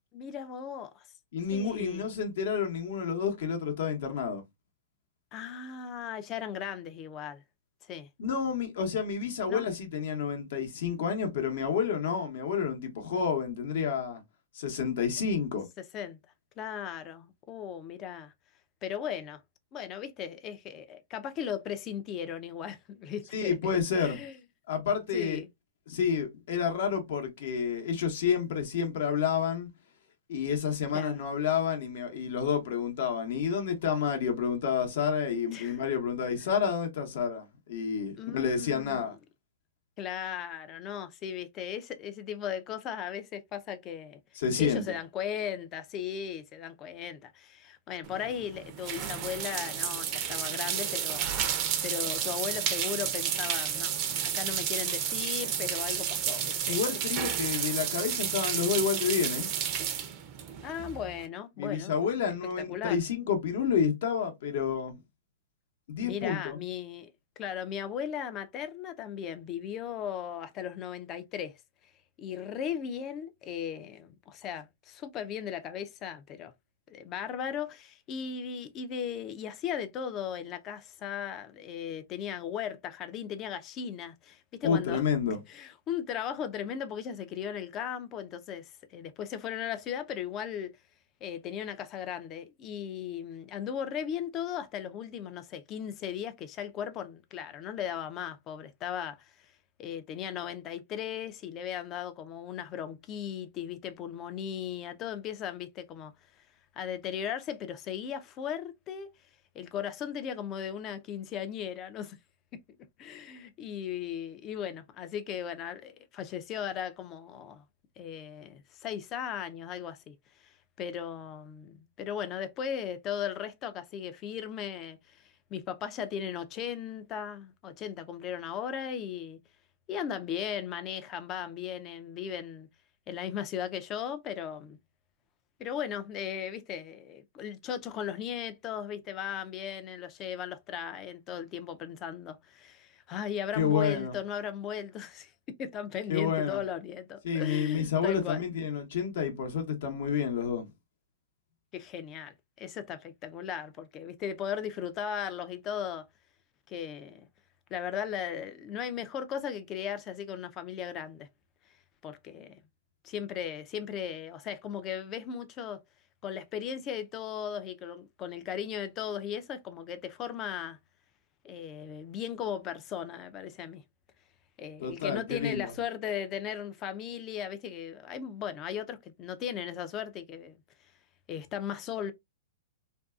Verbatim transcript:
Mira vos. Y, ningú- y no se Sí. enteraron ninguno de los dos que el otro estaba internado. Ah, ya eran grandes igual. Sí. No, mi, o sea, mi bisabuela ¿No? sí tenía noventa y cinco años, pero mi abuelo no, mi abuelo era un tipo joven, tendría sesenta y cinco. Sesenta. Claro. Uh, mira. Pero bueno, bueno, viste, es que capaz que lo presintieron igual, Sí, puede ser. viste. Aparte, Sí. sí, era raro porque ellos siempre, siempre hablaban y esas semanas Claro. no hablaban y, me- y los dos preguntaban, ¿y dónde está Mario? Preguntaba Sara y, y Mario preguntaba, ¿y Sara? ¿Dónde está Sara? Y no le decían Mm, nada. claro, no, sí, viste, ese, ese tipo de cosas a veces pasa que Se ellos se siente. dan cuenta, sí, se dan cuenta. Bueno, por ahí le- tu bisabuela, no, ya estaba grande, pero, pero tu abuelo seguro pensaba, no, acá no me quieren decir, pero algo pasó, viste. Igual te digo que de la cabeza estaban los dos igual de bien, ¿eh? Ah, bueno, Mi bueno, bisabuela noventa y espectacular. cinco pirulo y estaba, pero diez Mira, puntos. mi, claro, mi abuela materna también vivió hasta los noventa y tres y re bien, eh, o sea, súper bien de la cabeza, pero eh, bárbaro, y, y, de, y hacía de todo en la casa, eh, tenía huerta, jardín, tenía gallinas, ¿viste? Uh, Cuando tremendo. un trabajo tremendo porque ella se crió en el campo, entonces eh, después se fueron a la ciudad, pero igual eh, tenía una casa grande y mm, anduvo re bien todo hasta los últimos, no sé, quince días que ya el cuerpo, claro, no le daba más, pobre, estaba, eh, tenía noventa y tres y le habían dado como unas bronquitis, viste, pulmonía, todo empiezan, viste, como a deteriorarse, pero seguía fuerte, el corazón tenía como de una quinceañera, no sé. Y, y bueno, así que bueno, eh, falleció ahora como eh, seis años, algo así. Pero, pero bueno, después todo el resto acá sigue firme. Mis papás ya tienen ochenta ochenta cumplieron ahora y, y andan bien, manejan, van, vienen, viven en la misma ciudad que yo, pero, pero bueno, eh, viste, chochos con los nietos, viste, van, vienen, los llevan, los traen, todo el tiempo pensando, ay, Qué habrán vuelto, bueno, no habrán vuelto, Sí, están qué pendientes todos bueno. los nietos, Sí, mi- mis tal abuelos cual. también tienen ochenta y por suerte están muy bien los dos. Qué genial, eso está espectacular, porque, viste, de poder disfrutarlos y todo, que la verdad la- no hay mejor cosa que criarse así con una familia grande, porque siempre, siempre, o sea, es como que ves mucho con la experiencia de todos y con, con el cariño de todos y eso es como que te forma eh, bien como persona, me parece a mí. Eh, el que Total, no qué tiene la lindo. suerte de tener familia, viste que hay, bueno, hay otros que no tienen esa suerte y que eh, están más solos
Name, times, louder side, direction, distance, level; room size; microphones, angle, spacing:
voice 1, 0.1-1.0 1.5-2.1 5.3-7.4 7.9-8.1 9.5-9.6 15.9-16.2 16.6-18.3 18.8-19.4 19.7-24.4 25.1-25.5 30.9-31.2 35.5-35.8 38.2-39.1 40.0-44.2 44.6-51.3 51.8-53.9 54.2-56.8 57.4-57.6 60.6-61.9 62.6-63.0 66.0-67.1 67.4-71.6 72.2-76.5 76.9-90.7 91.2-99.3 99.8-106.1 106.8-109.1 109.5-112.2 113.0-117.6 118.0-120.2 120.4-129.4 129.9-132.7 133.1-134.8 135.6-145.3 145.6-148.4 151.7-156.1 156.7-157.3 157.7-161.3 162.0-162.6 163.0-165.8 166.2-170.8 171.4-173.8 174.6-180.6 181.3-182.1, left 9 dB, 30° left, 0.4 m, -37 dB
voice 2, 1.3-4.4 8.2-14.2 14.5-15.7 23.3-24.2 24.7-25.4 25.9-29.7 30.3-39.2 44.3-44.8 56.7-59.5 61.6-65.0 65.9-66.6 84.6-85.4 143.5-144.2 146.1-146.6 147.2-150.7 174.8-175.7, left 7 dB, 65° left, 0.8 m, -29 dB
sound 1, 48.0-61.2, right 9 dB, 40° right, 0.5 m, -31 dB
2.6 x 2.3 x 2.3 m
hypercardioid pair, 130°, 0 cm